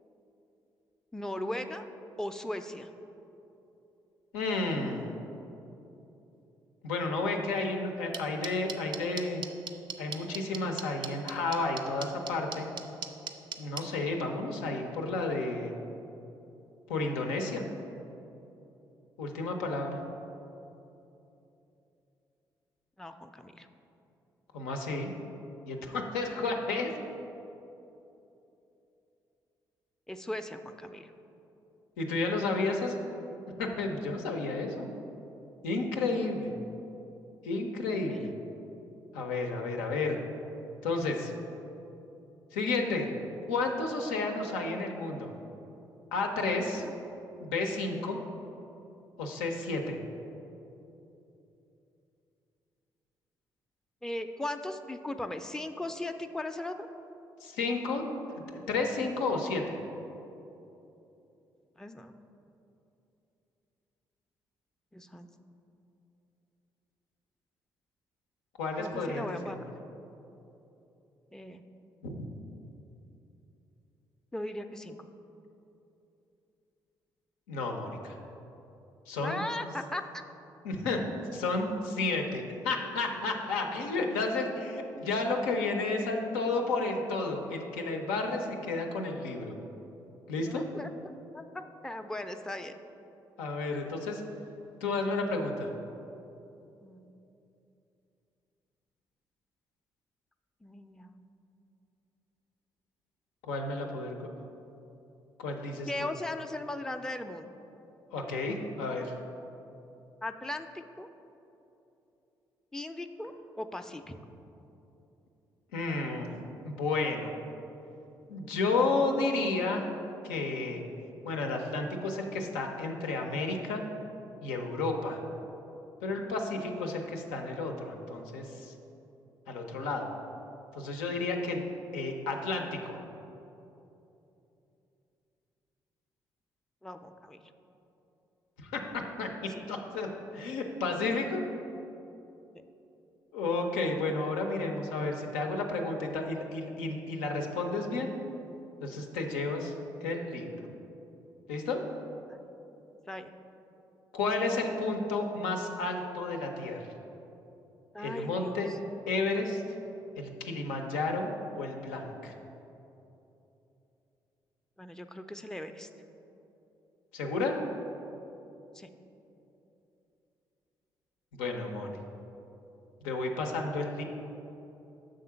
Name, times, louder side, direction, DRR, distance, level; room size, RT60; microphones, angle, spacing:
voice 1, 1.1-1.8 2.2-2.9 23.0-23.7 30.1-31.1 38.1-38.3 44.4-44.6 46.7-46.9 54.0-56.9 61.8-62.1 64.9-65.3 68.8-69.7 71.3-71.6 74.3-75.0 79.2-80.2 90.4-90.9 91.3-92.7 96.8-97.1 100.6-101.2 103.8-103.9 105.9-107.5 110.2-111.1 112.7-114.1 136.8-137.4 139.5-139.6 151.8-151.9 152.3-152.4 153.1-153.3 157.9-158.6 164.8-165.9 168.7-168.9, left 1 dB, 5° left, 6 dB, 0.4 m, -38 dB
voice 2, 4.3-5.0 6.8-9.4 10.0-12.7 13.6-15.7 16.9-17.6 19.2-20.0 24.5-25.1 25.7-26.9 32.0-32.9 33.5-34.9 35.6-36.5 37.4-38.3 39.1-40.2 40.8-41.3 42.5-43.1 43.5-45.3 46.1-46.8 47.4-48.2 49.2-50.0 57.4-58.0 58.7-59.8 68.6-69.4 72.0-72.3 77.5-78.2 79.1-79.4 80.6-81.0 81.3-89.6 90.3-90.6 93.4-94.2 94.8-95.7 103.5-104.3 105.4-106.1 108.1-109.2 115.7-116.3 116.6-117.3 118.3-119.9 120.2-120.8 121.2-123.8 124.4-125.2 126.0-128.7 129.5-130.1 130.8-131.6 131.9-133.0 138.6-141.4 143.3-148.1 148.8-149.7 150.0-150.6 151.5-151.8 154.1-156.9 158.0-158.7 159.1-159.6 160.2-162.3 167.1-167.6 171.3-172.0 173.0-174.0, left 3 dB, 85° left, 2 dB, 0.5 m, -32 dB
sound 1, 8.1-13.8, right 7 dB, 55° right, 0.5 m, -36 dB
6.5 x 3.7 x 5.6 m, 2.9 s
hypercardioid pair, 45°, 10 cm